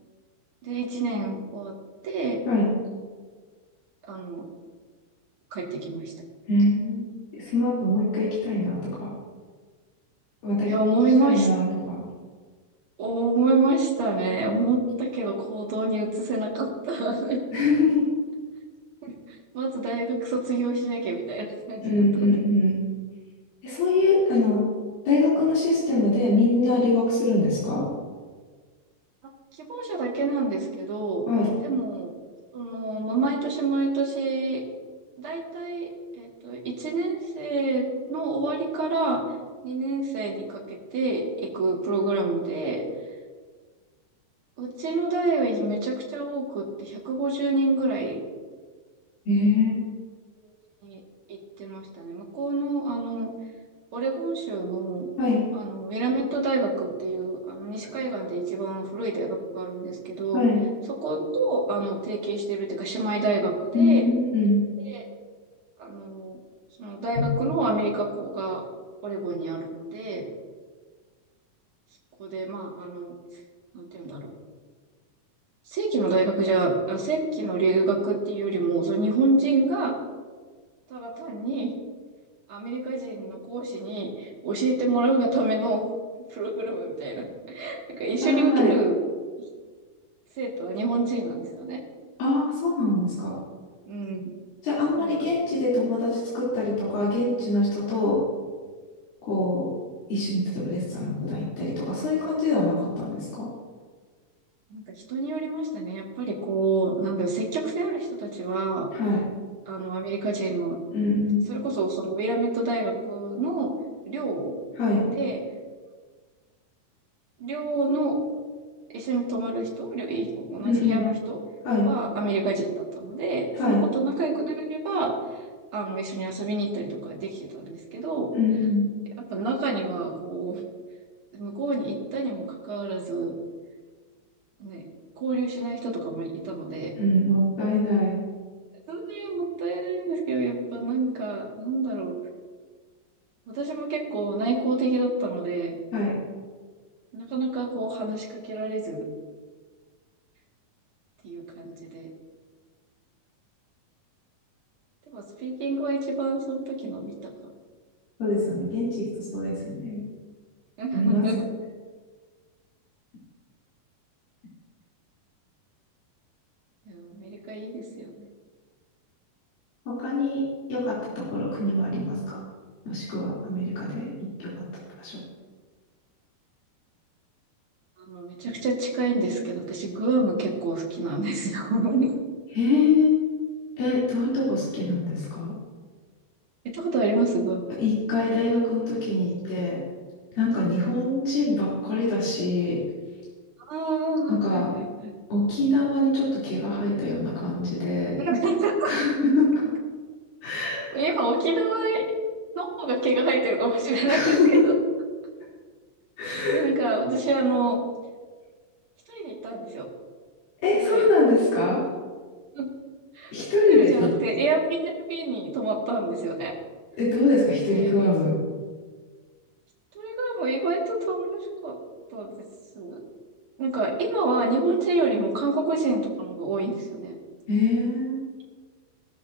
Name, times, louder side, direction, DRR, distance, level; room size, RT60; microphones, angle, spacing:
voice 1, 0.6-1.7 2.0-2.4 4.1-4.4 5.5-6.1 10.7-11.5 13.0-17.4 19.0-22.4 29.7-31.3 31.6-32.1 32.5-34.6 35.2-35.9 36.2-39.2 39.6-41.2 41.5-42.8 44.6-48.2 50.8-51.0 51.3-53.3 53.9-55.1 55.5-60.4 61.0-64.1 64.9-65.0 65.8-66.4 66.8-68.6 69.0-70.2 72.2-73.1 73.7-74.3 75.7-80.0 80.9-81.7 82.5-85.8 86.3-88.9 90.4-91.8 93.9-94.3 95.0-95.1 104.7-104.8 105.1-108.9 109.7-110.8 111.5-113.7 114.1-114.5 115.1-115.4 117.4-118.1 118.9-121.4 121.8-125.2 125.7-128.3 129.3-130.6 131.3-133.3 134.6-134.8 135.2-136.9 138.9-142.1 143.5-145.8 147.1-149.1 151.2-152.1 155.1-157.1 160.8-161.4 166.9-168.2 178.1-182.2 186.6-187.7 193.7-195.1 198.2-198.9 200.9-202.0 202.6-204.4 204.6-204.7 206.5-207.8 209.1-209.8 210.7-211.1 212.5-212.7 213.2-213.3 213.7-216.5 217.7-217.9 219.9-221.7 222.1-222.3 222.7-223.0 223.6-227.2, right 3 dB, 45° right, -2 dB, 2.4 m, -27 dB
voice 2, 6.5-7.1 7.4-9.1 10.4-10.9 11.2-12.0 17.5-18.1 21.8-22.8 23.6-24.7 25.1-27.9 31.3-31.5 49.3-49.8 55.2-55.4 60.3-60.6 63.7-64.6 67.2-67.3 88.2-88.7 92.2-93.3 94.6-98.2 99.3-99.7 100.1-103.5 108.9-109.2 110.9-111.4 114.8-115.0 120.6-121.1 121.6-121.9 123.5-123.8 128.3-128.9 137.0-138.2 145.9-146.2 158.2-160.0 160.9-161.2 169.9-170.4 170.7-172.4 172.9-174.1 174.4-174.6 175.0-175.2 182.5-183.2 183.8-185.6 187.8-189.8 190.4-192.8 194.3-194.7 195.3-198.1 198.9-199.7 200.4-200.9 204.1-204.6 206.2-206.6 210.6-211.8 213.3-214.1 217.0-218.4 227.5-228.2, left 2 dB, 80° left, -9 dB, 4.9 m, -23 dB
17.0 x 13.5 x 2.7 m, 1.5 s
omnidirectional pair, 4.0 m